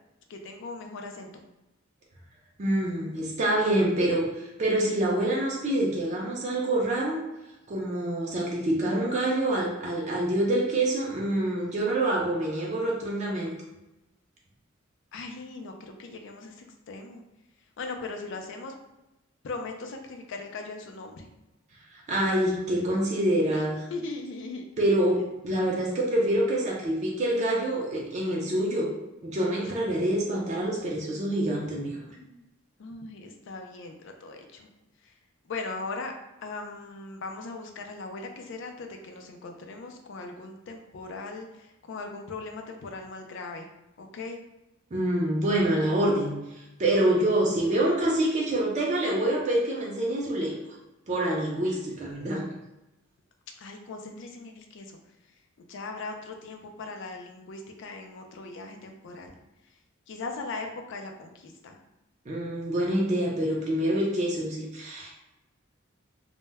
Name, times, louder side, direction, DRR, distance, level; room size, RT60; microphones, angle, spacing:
voice 1, 0.3-1.4 15.1-17.2 17.8-18.7 19.4-21.3 23.6-23.7 23.9-24.6 29.6-29.7 32.0-32.4 32.8-34.7 35.0-35.1 35.4-36.1 36.4-43.7 44.0-44.4 51.6-51.9 53.6-55.0 55.6-59.4 60.1-61.8, left 3 dB, 65° left, 3 dB, 0.4 m, -39 dB
voice 2, 2.6-7.2 7.7-13.5 22.1-23.8 24.8-28.9 29.2-31.9 44.9-46.4 46.8-50.6 51.1-52.4 62.3-65.1, right 1 dB, 35° right, -3 dB, 0.4 m, -26 dB
2.1 x 2.1 x 3.3 m, 0.96 s
head